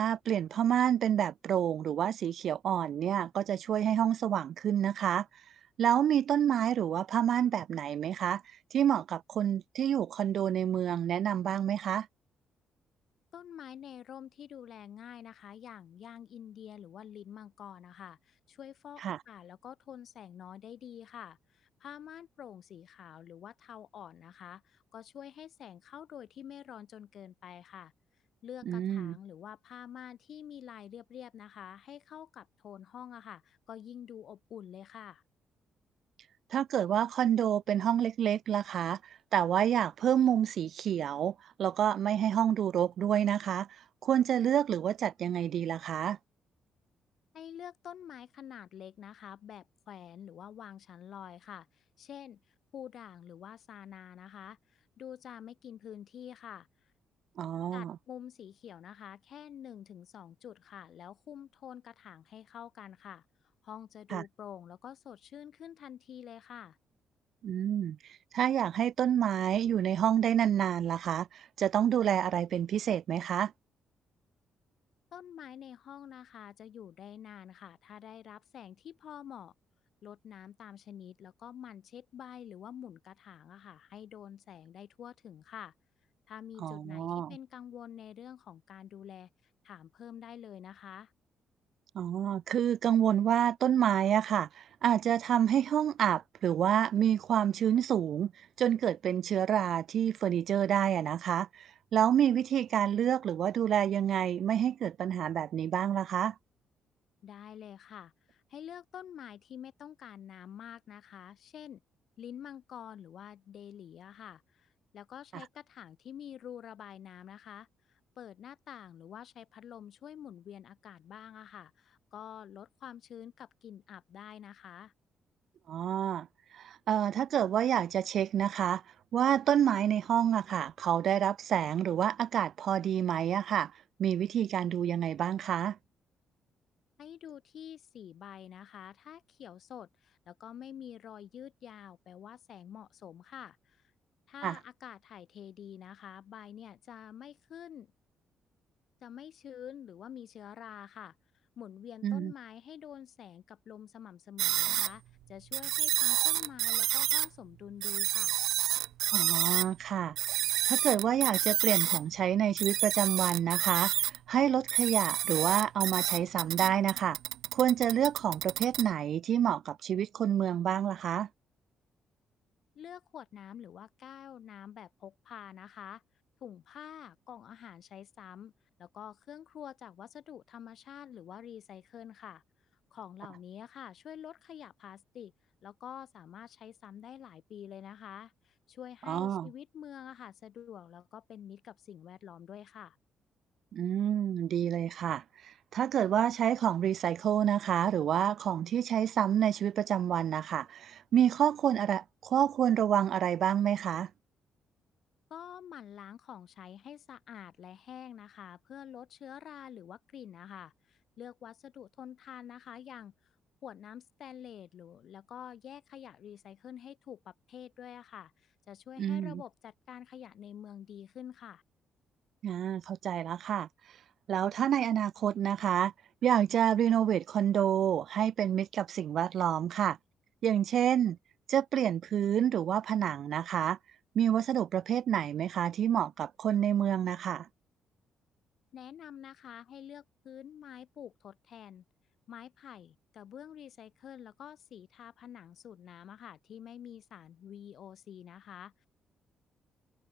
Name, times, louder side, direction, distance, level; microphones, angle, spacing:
voice 1, 0.0-5.3 5.8-8.4 8.7-12.1 19.0-19.2 28.7-29.2 36.5-39.0 39.3-41.3 41.6-43.7 44.0-46.2 57.4-58.0 64.1-64.2 67.4-68.0 68.3-73.5 86.6-87.4 91.9-98.3 98.6-106.3 125.7-126.3 126.5-128.8 129.1-133.7 134.0-135.8 144.4-144.6 152.0-152.3 159.1-160.1 160.7-167.2 167.5-171.3 189.1-189.5 193.7-204.1 219.0-219.4 222.4-223.7 224.3-225.9 226.2-230.0 230.4-231.2 231.5-233.8 234.1-237.5, right 9 dB, 65° right, 1.1 m, -28 dB
voice 2, 13.3-27.9 28.4-35.2 47.3-52.4 52.7-56.7 57.7-63.2 63.6-66.8 75.1-79.5 80.0-85.7 86.3-89.3 89.6-91.1 107.2-111.8 112.2-124.9 137.0-143.8 144.3-147.9 149.0-151.1 151.6-155.0 155.3-158.4 172.7-176.0 176.4-178.5 178.8-182.4 182.9-185.3 185.6-193.0 205.3-213.1 213.6-221.6 238.7-241.8 242.3-248.9, left 9 dB, 65° left, 5.0 m, -48 dB
sound 1, 154.4-154.9 155.5-157.3 157.8-159.7 160.2-162.0 162.6-164.2 164.7-168.9, right 14 dB, 85° right, 0.4 m, -29 dB
cardioid pair, 90°, 0 cm